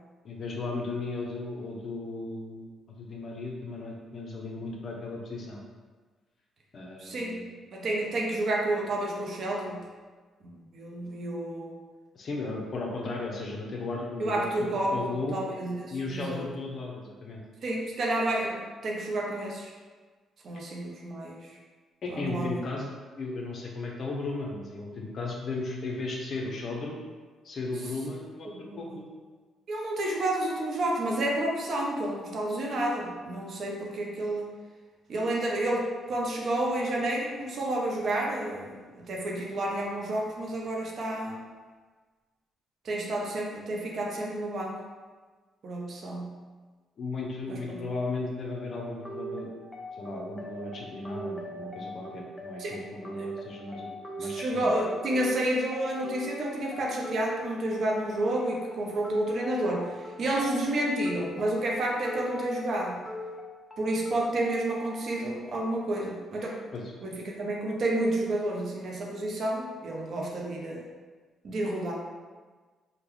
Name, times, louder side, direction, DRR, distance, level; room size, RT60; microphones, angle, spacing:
voice 1, 0.2-5.6 6.7-7.5 12.1-14.4 14.9-15.4 15.9-17.4 22.0-22.9 23.2-27.0 27.4-29.0 47.0-49.5 50.0-54.7 66.7-66.8, left 3 dB, 50° left, -1 dB, 0.6 m, -35 dB
voice 2, 7.0-7.3 7.7-9.9 10.4-11.8 14.2-16.5 17.6-19.7 20.4-21.6 22.1-22.6 28.5-28.9 29.7-34.5 35.1-41.4 42.8-44.8 45.6-46.4 47.5-47.9 52.6-52.7 53.2-53.3 54.2-63.1 63.8-66.6 67.0-70.9 71.4-71.9, right 1 dB, 55° right, -1 dB, 0.7 m, -30 dB
sound 1, 49.1-65.0, equal, 15° left, 0.5 m, -41 dB
3.6 x 2.2 x 3.1 m, 1.4 s
cardioid pair, 90°, 0 cm